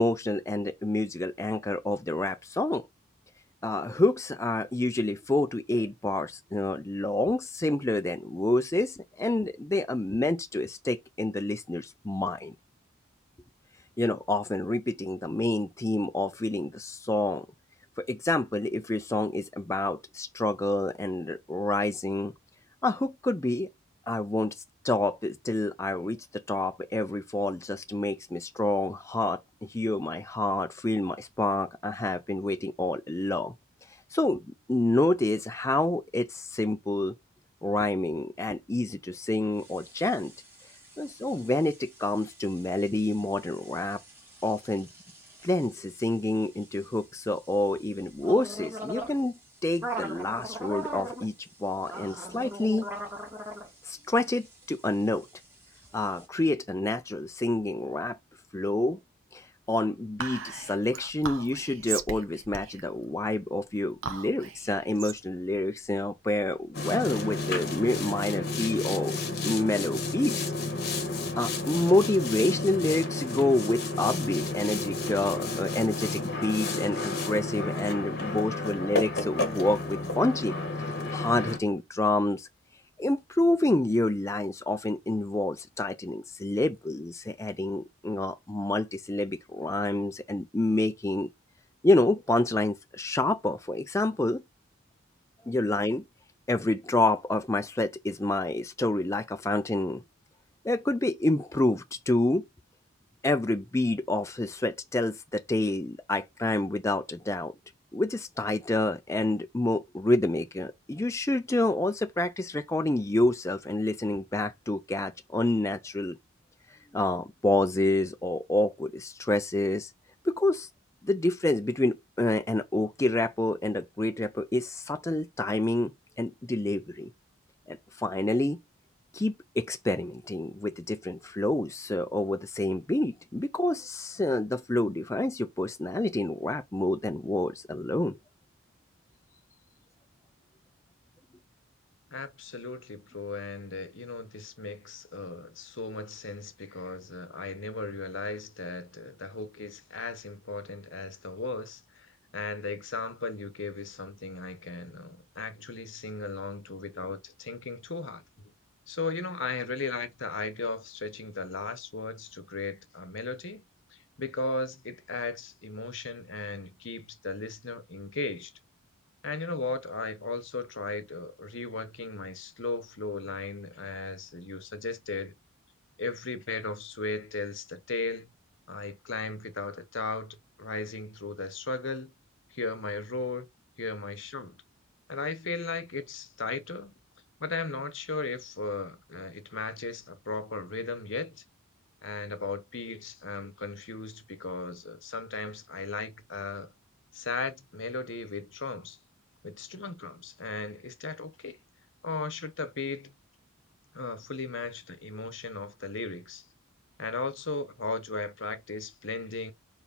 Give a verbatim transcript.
emotional and musical anchor of the rap song. Uh, hooks are usually four to eight bars you know, long, simpler than verses, and they are meant to stick in the listener's mind. You know, often repeating the main theme or feeling the song. For example, if your song is about struggle and rising, a hook could be I won't stop till I reach the top. Every fall just makes me strong. Heart, hear my heart, feel my spark. I have been waiting all along. So, notice how it's simple, rhyming, and easy to sing or chant. So, when it comes to melody, modern rap often blends singing into hooks or even verses. You can take the last word of each bar and slightly stretch it to a note. Uh, create a natural singing rap flow. On beat selection, you should uh, always match the vibe of your lyrics. Uh, emotional lyrics uh, pair well with the mi- minor key or mellow beats. Uh, motivational lyrics go with upbeat, energetic, uh, uh, energetic beats, and aggressive and boastful lyrics work with punchy, hard-hitting drums. Improving your lines often involves tightening syllables, adding uh, multisyllabic rhymes, and making, you know, punchlines sharper. For example, your line, "Every drop of my sweat is my story like a fountain," uh, could be improved to "Every bead of his sweat tells the tale I climb without a doubt," which is tighter and more rhythmic. You should uh, also practice recording yourself and listening back to catch unnatural uh, pauses or awkward stresses, because the difference between uh, an okay rapper and a great rapper is subtle timing and delivery. And finally, keep experimenting with different flows uh, over the same beat, because uh, the flow defines your personality in rap more than words alone. Absolutely, bro. And uh, you know, this makes uh, so much sense because uh, I never realized that uh, the hook is as important as the verse. And the example you gave is something I can uh, actually sing along to without thinking too hard. So, you know, I really like the idea of stretching the last words to create a melody because it adds emotion and keeps the listener engaged. And you know what? I also tried uh, reworking my slow flow line as you suggested. Every bed of sweat tells the tale. I climb without a doubt, rising through the struggle. Hear my roar, hear my shout. And I feel like it's tighter, but I'm not sure if uh, uh, it matches a proper rhythm yet. And about beats, I'm confused because uh, sometimes I like a sad melody with drums, with strong drums. And is that okay? Or should the beat uh, fully match the emotion of the lyrics? And also, how do I practice blending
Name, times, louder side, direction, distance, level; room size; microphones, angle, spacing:
voice 1, 0.0-2.8 3.6-12.5 14.0-17.5 18.0-22.3 22.8-23.7 24.1-33.5 33.9-34.4 34.7-37.1 37.6-40.3 41.0-44.0 44.4-44.9 45.4-52.9 53.8-55.3 55.9-58.2 58.5-59.0 59.3-69.2 69.4-70.5 71.4-80.5 81.1-82.5 83.0-91.3 91.8-94.4 95.4-96.0 96.5-100.0 100.6-102.4 103.2-107.5 107.9-116.2 116.7-119.9 120.2-120.7 121.0-125.9 126.2-127.1 127.7-128.6 129.1-138.2, left 2 dB, 15° left, 0.4 m, -28 dB
sound 1, 39.6-56.3, right 1 dB, 10° right, 2.7 m, -42 dB
Whispering, 60.2-66.9, right 7 dB, 80° right, 1.0 m, -38 dB
Boat Water vehicle, 66.7-81.6, left 2 dB, 50° left, 1.8 m, -31 dB
voice 2, 142.1-152.1 152.3-158.2 158.9-163.6 163.9-168.5 169.2-175.3 176.0-178.3 178.7-182.1 182.5-183.5 183.8-184.6 185.1-186.9 187.4-191.4 192.0-196.7 197.1-199.0 199.4-201.6 202.0-203.1 203.9-206.4 207.0-209.5, left 3 dB, 70° left, 1.1 m, -36 dB
5.4 x 4.7 x 5.4 m
head